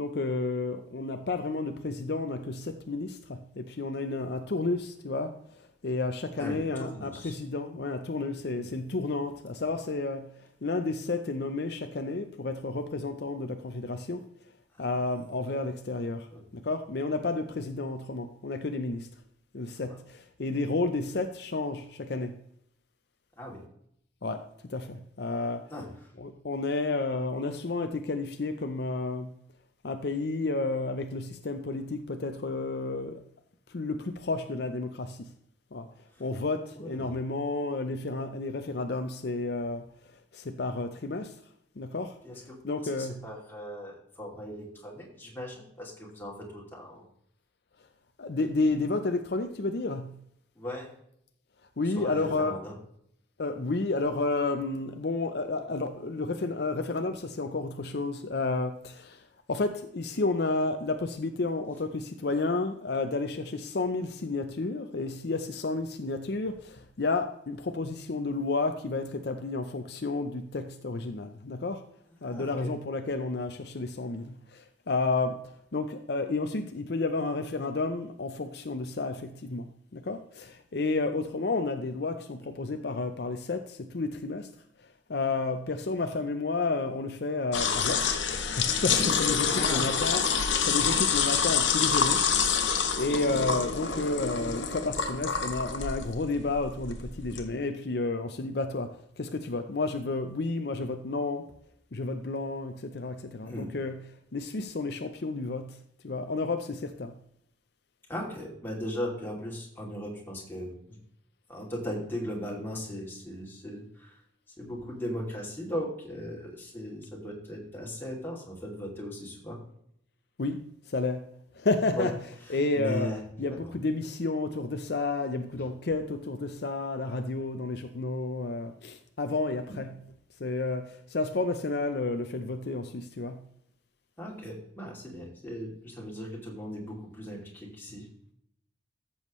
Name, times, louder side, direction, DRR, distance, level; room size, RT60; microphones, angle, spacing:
voice 1, 0.0-14.2 14.8-19.1 19.5-22.4 24.2-25.6 26.1-29.3 29.8-33.2 33.7-35.3 35.7-35.9 36.2-39.8 40.3-41.4 41.8-42.2 42.6-43.3 48.2-50.2 51.8-52.6 53.4-71.8 72.2-75.4 75.7-79.7 79.9-84.5 85.1-88.2 88.6-101.5 101.9-107.2 120.4-121.3 121.5-130.0 130.4-133.5, left 3 dB, 60° left, 7 dB, 0.6 m, -31 dB
voice 2, 6.4-7.4 8.5-8.6 14.7-14.8 15.5-15.6 16.3-16.4 19.9-20.0 23.4-23.6 25.7-25.9 36.1-36.2 36.7-37.1 42.2-42.6 43.0-47.0 50.6-50.9 51.9-52.7 72.2-72.7 89.4-89.9 103.5-103.7 108.1-110.7 111.5-114.2 114.6-119.6 121.9-122.1 122.7-123.2 123.5-123.7 129.7-129.8 134.2-138.1, equal, 10° left, -3 dB, 2.6 m, -38 dB
sound 1, 87.5-97.4, left 6 dB, 85° left, 1.2 m, -27 dB
14.0 x 7.1 x 3.1 m, 0.71 s
head